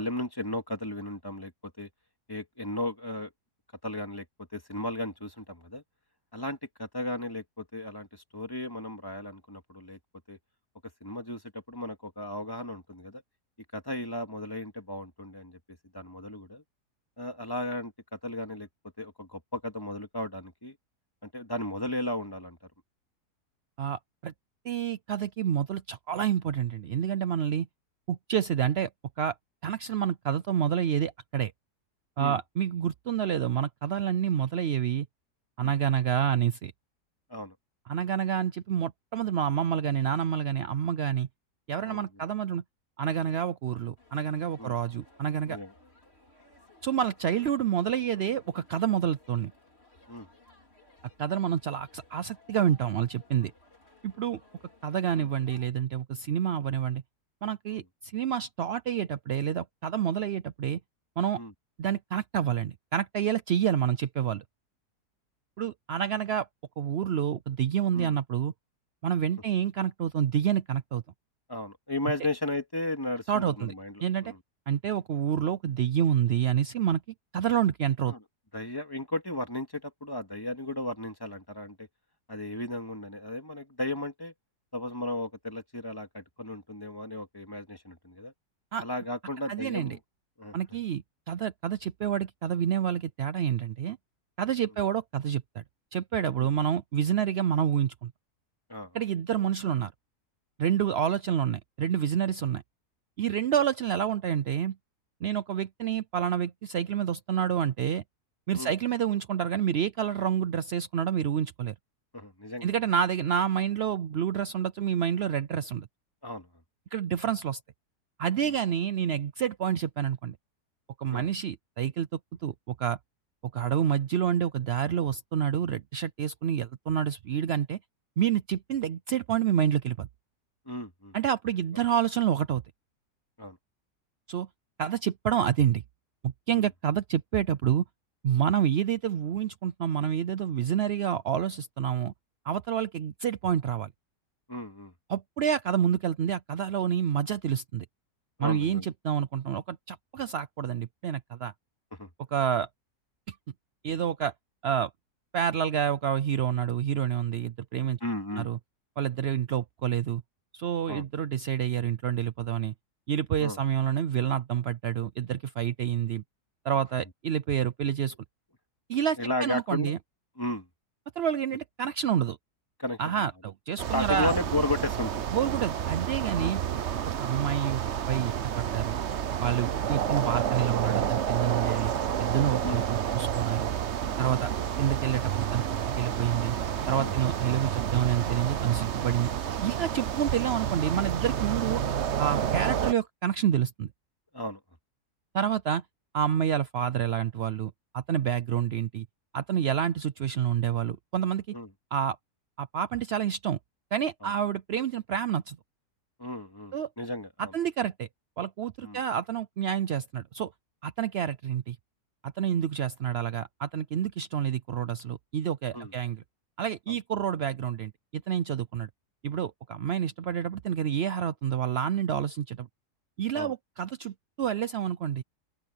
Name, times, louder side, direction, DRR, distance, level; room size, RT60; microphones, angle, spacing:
voice 1, 0.0-1.5 1.8-1.9 2.3-3.3 3.8-4.2 4.5-5.8 6.3-10.0 10.3-10.4 11.0-11.4 11.7-13.2 13.7-15.6 15.9-16.6 17.2-18.7 19.0-20.8 21.2-22.6 32.2-32.4 35.6-35.7 37.3-37.5 41.8-42.0 44.6-44.8 45.5-45.7 50.1-50.3 55.1-55.3 57.7-57.8 61.3-61.5 67.9-68.1 71.5-73.9 74.2-74.4 78.1-78.2 78.5-81.9 82.3-84.3 84.7-88.3 88.8-90.0 90.4-90.6 96.4-96.5 98.7-98.9 108.5-108.7 112.1-112.7 116.2-116.5 118.4-118.5 121.1-121.3 130.7-131.1 133.4-133.6 136.5-136.7 144.5-144.9 148.4-148.9 152.0-152.1 158.0-158.5 160.9-161.1 163.4-163.6 169.2-169.9 170.4-170.6 172.8-173.2 173.9-175.2 176.4-176.6 182.6-182.8 186.9-187.1 194.3-194.6 201.5-201.7 206.2-207.5 208.8-209.0 215.7-215.9 216.9-217.0 223.3-223.5, left 1 dB, 15° left, 2.4 m, -34 dB
voice 2, 23.8-24.3 24.6-27.7 28.1-28.9 29.2-29.3 29.6-31.5 32.2-35.1 35.6-36.7 37.9-41.3 41.7-42.6 43.0-45.6 46.8-49.5 51.2-53.5 54.0-54.4 54.8-57.0 57.4-60.8 61.2-61.4 61.8-64.4 65.6-66.5 66.8-68.5 69.0-71.0 73.3-73.7 74.0-74.3 74.7-77.0 77.3-78.1 88.7-88.8 89.4-90.0 90.5-94.0 94.4-95.6 95.9-98.1 98.9-99.9 100.6-102.6 103.2-104.8 105.2-108.0 108.5-111.7 112.6-115.9 116.9-117.6 118.2-120.3 121.0-123.0 123.5-127.8 128.2-130.1 131.1-132.6 134.3-134.5 134.8-135.8 136.2-137.8 138.2-142.1 142.5-143.9 145.1-147.9 148.4-151.5 152.3-152.7 153.3-153.4 153.8-154.3 154.6-154.9 155.3-158.0 158.3-158.6 159.0-160.2 160.5-162.7 163.1-166.2 166.6-168.1 168.9-170.0 171.2-172.4 173.0-174.4 175.3-176.6 177.2-177.8 178.1-179.0 179.4-181.9 182.2-183.7 184.2-184.5 184.8-185.6 186.0-186.5 186.9-189.3 189.6-191.8 192.2-193.9 195.3-195.8 196.1-199.1 199.3-201.5 201.9-202.2 202.6-203.6 203.9-205.6 206.7-206.9 207.4-208.1 208.4-210.5 210.8-211.8 212.2-216.2 216.6-218.9 219.2-222.7 223.2-225.2, right 9 dB, 75° right, 0.5 m, -28 dB
sound 1, 44.0-55.7, left 2 dB, 40° left, 4.8 m, -59 dB
sound 2, 173.8-192.9, right 9 dB, 55° right, 0.9 m, -30 dB
open air
omnidirectional pair, 1.7 m